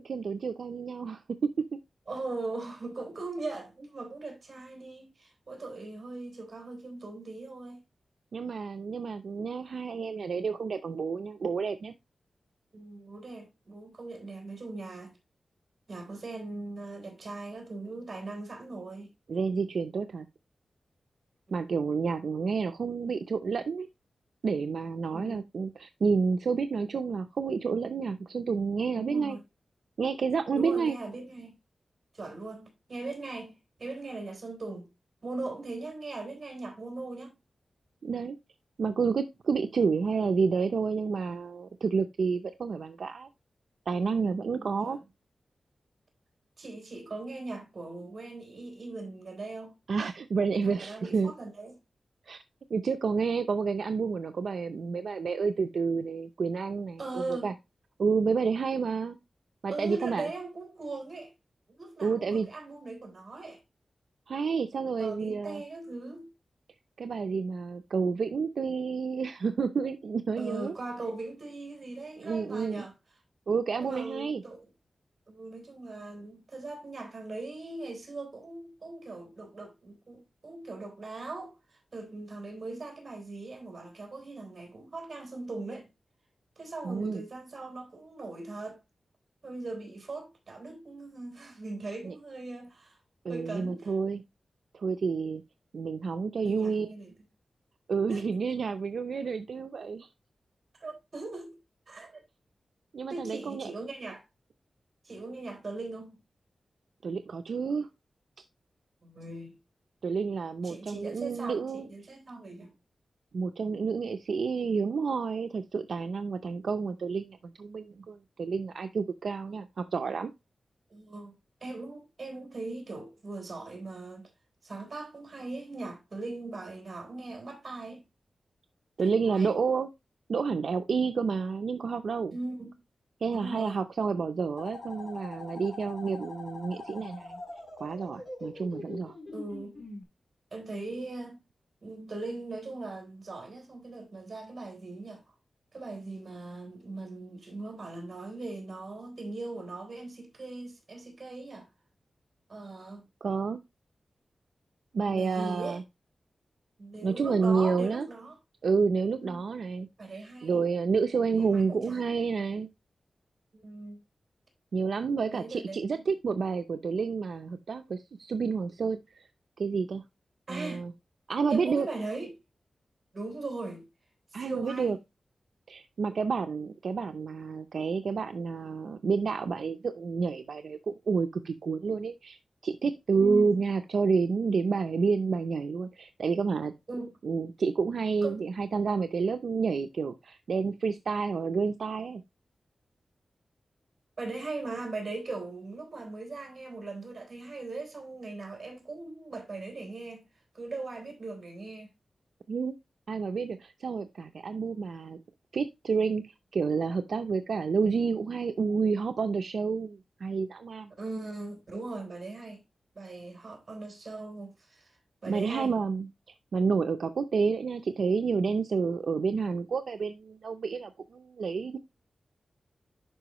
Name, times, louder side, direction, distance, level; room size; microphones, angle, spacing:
voice 1, 0.0-1.7 8.3-11.9 19.3-20.3 21.5-23.9 24.4-29.4 30.0-31.0 38.0-38.4 38.8-43.3 43.9-45.0 49.9-51.3 52.3-52.4 52.7-57.5 58.0-59.2 59.6-60.3 62.0-62.5 64.3-65.6 67.0-70.7 72.2-72.8 73.5-74.4 86.8-87.2 92.0-92.1 93.2-94.2 94.7-95.4 95.7-96.9 97.9-100.1 102.9-103.7 107.0-107.9 110.0-111.9 113.3-120.3 129.0-129.9 130.3-132.4 133.2-137.4 137.8-139.1 153.2-153.6 154.9-155.8 157.0-158.1 158.6-159.9 160.1-162.7 164.7-169.2 169.6-170.0 170.5-170.9 171.3-171.9 174.3-175.0 175.7-182.4 182.6-186.7 187.2-192.2 202.5-202.7 203.1-205.2 205.5-210.9 215.3-216.1 216.5-221.8, right 5 dB, 70° right, 0.5 m, -29 dB
voice 2, 2.1-7.8 12.7-15.1 15.9-19.1 25.1-25.5 29.0-29.4 30.5-31.5 32.1-34.9 35.2-37.3 44.5-45.0 46.6-49.7 50.5-51.8 57.0-57.5 59.7-61.3 61.7-63.6 65.0-66.3 70.4-72.9 73.8-74.7 75.3-85.9 86.6-88.8 89.4-93.0 93.3-93.9 96.4-97.1 98.1-98.3 100.8-101.6 101.9-102.2 103.1-104.2 105.0-106.2 109.0-109.6 110.6-112.7 120.9-124.3 124.6-128.0 129.0-129.6 132.3-132.8 133.3-133.8 138.8-138.9 139.3-139.8 140.5-141.4 141.8-145.2 145.7-151.7 152.5-153.0 154.9-155.8 156.8-158.4 159.2-159.4 160.0-160.6 161.3-162.0 163.5-164.0 165.3-166.0 170.5-170.8 171.5-172.3 173.1-173.8 174.3-175.0 183.1-183.6 186.9-187.1 188.2-188.4 194.2-200.3 200.5-201.9 211.0-212.6 212.9-215.0 215.2-215.7, right 3 dB, 35° right, 3.4 m, -40 dB
sound 1, 134.6-140.0, left 2 dB, 35° left, 2.0 m, -43 dB
11.0 x 5.0 x 2.9 m
wide cardioid pair, 165°, 0 cm